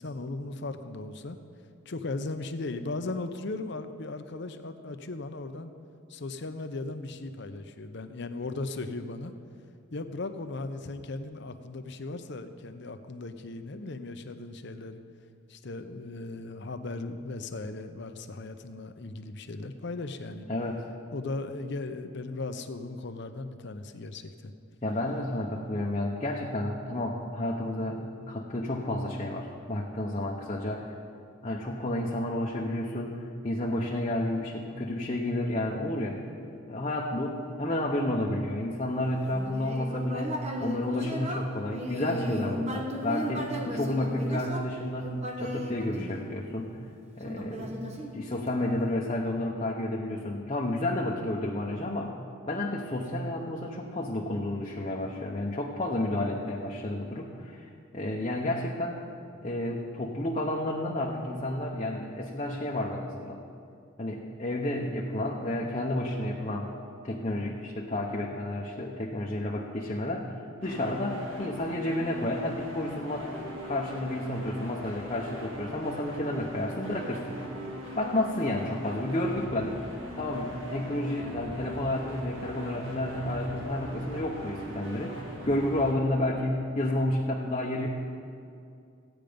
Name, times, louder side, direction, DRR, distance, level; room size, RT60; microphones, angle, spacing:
voice 1, 0.0-1.4 1.9-5.7 6.1-9.3 9.9-15.0 15.5-20.5 21.1-24.5, left 2 dB, 60° left, 8 dB, 0.7 m, -37 dB
voice 2, 20.5-20.8 24.8-30.9 31.4-36.2 36.7-46.8 47.2-52.1 52.5-59.0 59.4-63.4 64.0-66.7 67.0-70.3 70.6-77.3 78.0-79.8 80.2-85.1 85.4-87.9, left 1 dB, 30° left, -3 dB, 0.9 m, -31 dB
Human voice, 39.3-46.6 47.2-48.7, equal, 35° right, 1.2 m, -35 dB
sound 1, 70.6-85.9, equal, 70° right, 2.2 m, -40 dB
15.0 x 9.1 x 5.2 m, 2.4 s
head